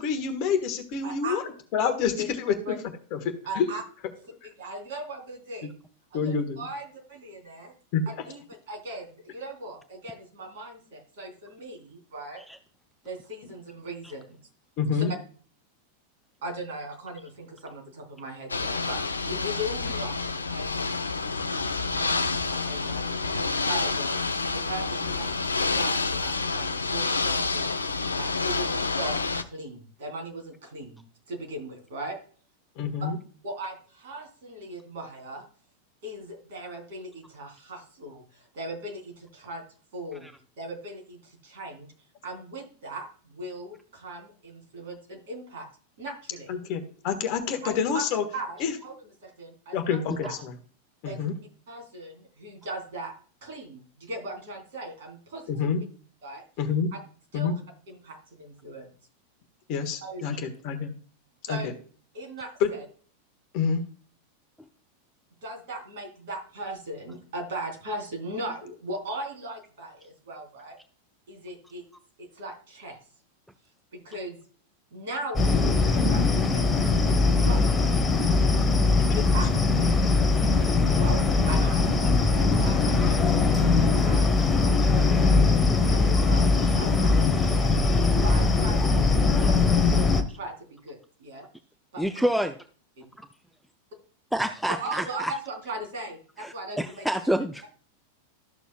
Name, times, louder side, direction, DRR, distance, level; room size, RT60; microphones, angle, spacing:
voice 1, 0.0-1.4 1.7-2.5 3.1-3.2 3.5-3.6 6.1-6.6 7.9-8.0 14.8-15.1 32.8-33.1 46.5-48.2 48.6-48.7 49.7-50.5 51.0-51.3 55.5-55.8 56.6-56.9 57.3-57.5 59.7-60.9 61.5-61.7 62.6-62.7 63.5-63.8 78.4-78.7, left 6 dB, 45° left, 6 dB, 1.3 m, -27 dB
voice 2, 1.0-1.4 2.2-2.7 3.4-3.8 4.4-5.7 6.1-7.7 8.0-12.4 13.0-14.4 14.9-15.0 16.4-20.8 21.9-27.7 28.2-31.0 31.3-32.2 33.0-33.1 33.4-35.4 36.0-39.6 39.9-40.3 40.6-41.9 42.2-45.6 46.0-46.5 47.6-48.0 48.3-50.3 51.0-51.3 51.7-53.1 53.4-55.5 56.2-56.4 57.3-57.6 57.9-58.9 60.0-60.2 61.5-61.7 62.1-62.8 65.4-70.8 71.3-71.8 72.2-73.0 73.9-74.4 74.9-77.6 79.1-81.2 81.5-84.3 84.6-87.2 87.5-87.7 88.2-91.5 91.9-92.2 94.7-97.3, right 1 dB, 55° right, 2 dB, 3.4 m, -39 dB
Ocean / Boat Water vehicle, 18.5-29.4, left 4 dB, 75° left, 0.5 m, -28 dB
sound 1, 75.3-90.2, left 3 dB, 15° left, 1.2 m, -21 dB
voice 3, 92.0-92.5 94.3-95.3 96.4-97.6, right 1 dB, ahead, 7 dB, 0.5 m, -28 dB
13.0 x 6.9 x 2.2 m, 0.42 s
figure-of-eight pair, 90°, 0 cm